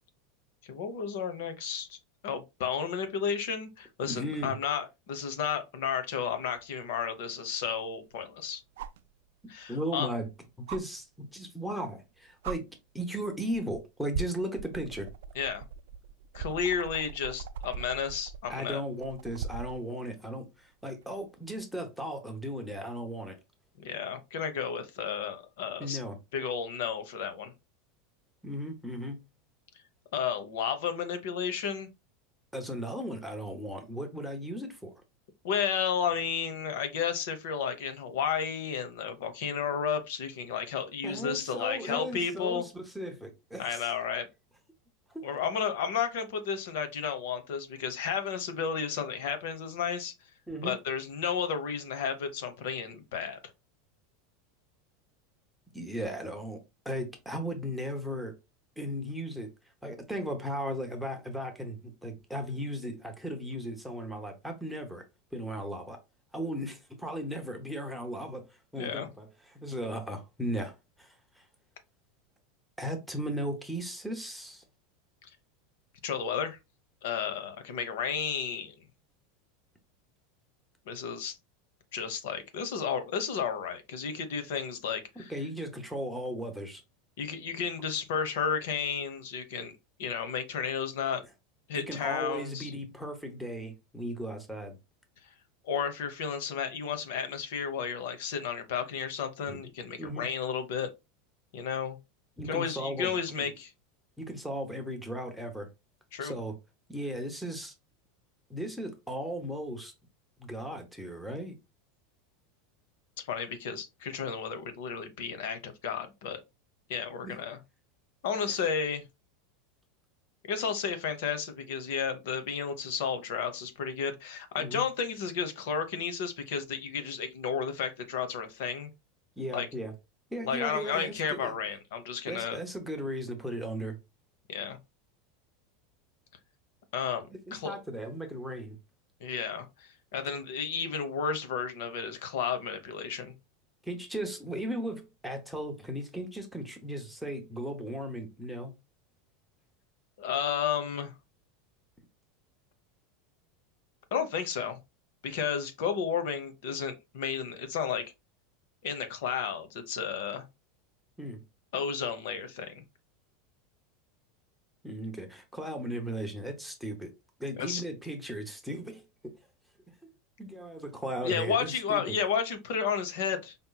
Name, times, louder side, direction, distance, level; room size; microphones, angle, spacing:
voice 1, 0.7-2.0 2.2-8.6 9.5-10.1 15.3-15.7 16.3-18.8 23.8-26.0 26.3-27.5 30.1-31.9 35.4-42.6 43.6-44.3 45.2-50.1 50.6-53.4 68.8-69.1 76.0-76.6 77.0-78.7 80.9-81.3 81.9-85.3 87.2-91.2 91.7-92.7 95.6-100.9 101.5-102.0 102.5-103.7 106.1-106.3 113.2-116.4 116.9-117.6 118.2-119.0 120.5-128.9 129.5-129.7 130.4-132.6 134.5-134.8 136.9-137.8 139.2-143.3 150.2-151.1 154.1-154.8 155.2-158.1 158.8-160.4 161.7-162.8 167.5-167.8 171.2-173.6, left 7 dB, 75° left, 0.9 m, -32 dB
voice 2, 4.1-4.5 9.7-10.3 10.6-12.7 12.9-15.1 18.5-23.4 25.8-26.2 28.4-29.2 32.5-34.9 41.0-43.9 45.1-45.2 50.5-50.7 55.7-58.3 58.8-59.5 59.8-65.0 65.3-66.0 66.3-71.4 72.8-74.6 85.2-86.8 91.7-94.8 99.5-99.6 100.0-100.3 102.4-103.5 104.2-105.7 106.2-106.5 106.9-107.7 108.5-109.9 110.4-111.6 117.2-117.4 124.6-124.8 129.4-129.9 130.3-131.5 132.3-134.0 137.3-138.8 143.8-148.7 161.2-161.4 164.8-167.1 167.4-169.0 170.0-170.1 170.4-172.2, equal, ahead, 0.8 m, -36 dB
sound 1, 6.5-6.6 8.8-9.1 10.7-10.8 11.9-12.1 12.4-12.6 13.5-13.8 14.1-19.8 21.5-21.6, right 7 dB, 85° right, 0.3 m, -39 dB
5.2 x 2.9 x 2.3 m
supercardioid pair, 155°, 0 cm